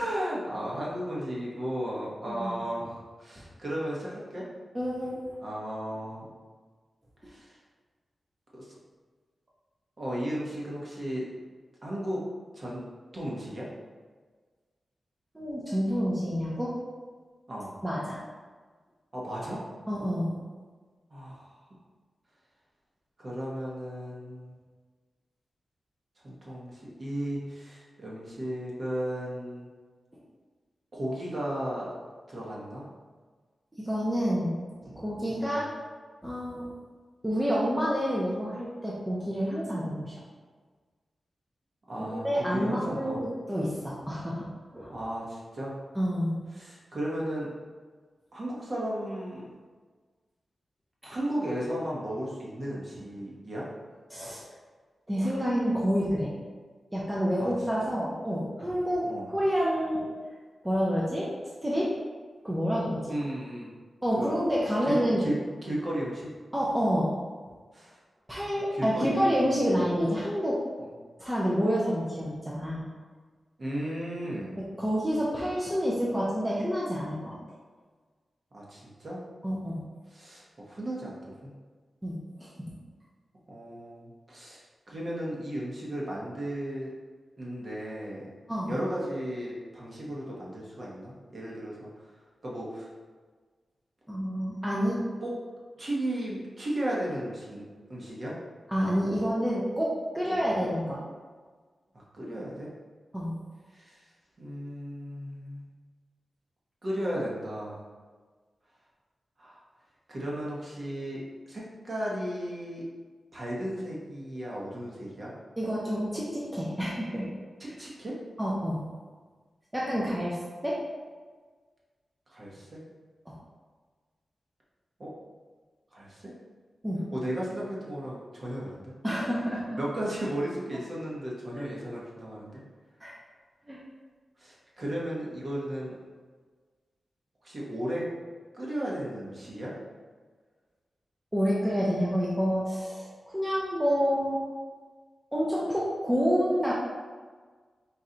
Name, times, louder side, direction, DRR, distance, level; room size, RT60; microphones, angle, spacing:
voice 1, 0.0-4.5 5.4-6.3 7.2-7.6 8.5-8.7 10.0-11.2 11.8-12.2 12.5-12.8 13.1-13.7 17.5-17.7 19.1-19.7 21.1-21.5 23.2-24.6 26.2-29.7 30.9-31.9 32.3-32.9 35.3-35.6 41.9-43.2 44.9-45.8 46.5-47.5 48.3-49.5 51.1-53.6 57.4-57.5 57.9-58.0 59.0-59.3 63.1-63.7 64.2-64.4 64.9-65.4 65.6-66.3 67.7-68.0 68.7-69.3 70.8-70.9 73.6-74.5 78.5-79.2 80.1-81.5 83.5-86.9 87.4-88.3 88.7-91.9 92.4-92.9 95.2-95.3 95.8-98.4 100.3-100.4 101.9-102.7 103.7-104.0 104.4-105.7 106.8-107.8 109.4-109.6 110.1-112.9 113.3-115.3 117.6-118.2 122.3-122.8 125.0-125.1 125.9-126.3 127.1-128.9 129.8-132.6 134.4-136.0 137.4-138.1 138.5-139.8, right 1 dB, 40° right, -5 dB, 0.9 m, -35 dB
voice 2, 2.2-2.6 4.7-5.2 15.3-16.7 17.8-18.2 19.9-20.3 30.1-30.2 33.8-34.6 34.8-35.6 36.2-36.7 37.2-40.2 42.0-44.5 44.7-44.9 45.9-46.3 51.0-51.2 54.1-54.4 55.1-56.3 56.9-60.1 60.6-61.3 61.6-61.9 62.4-63.1 64.0-65.2 66.5-67.1 68.3-70.6 71.2-72.9 74.8-77.3 79.4-79.8 82.0-82.8 88.5-88.7 94.1-95.0 98.7-101.0 103.1-103.3 115.6-117.3 118.4-118.8 119.7-120.4 120.6-120.8 123.3-123.4 126.8-127.0 129.0-129.8 131.5-131.7 133.0-133.1 133.7-133.8 141.3-144.4 145.3-146.7, equal, 10° right, -6 dB, 0.5 m, -28 dB
4.2 x 2.3 x 3.7 m, 1.5 s
wide cardioid pair, 135°, 0 cm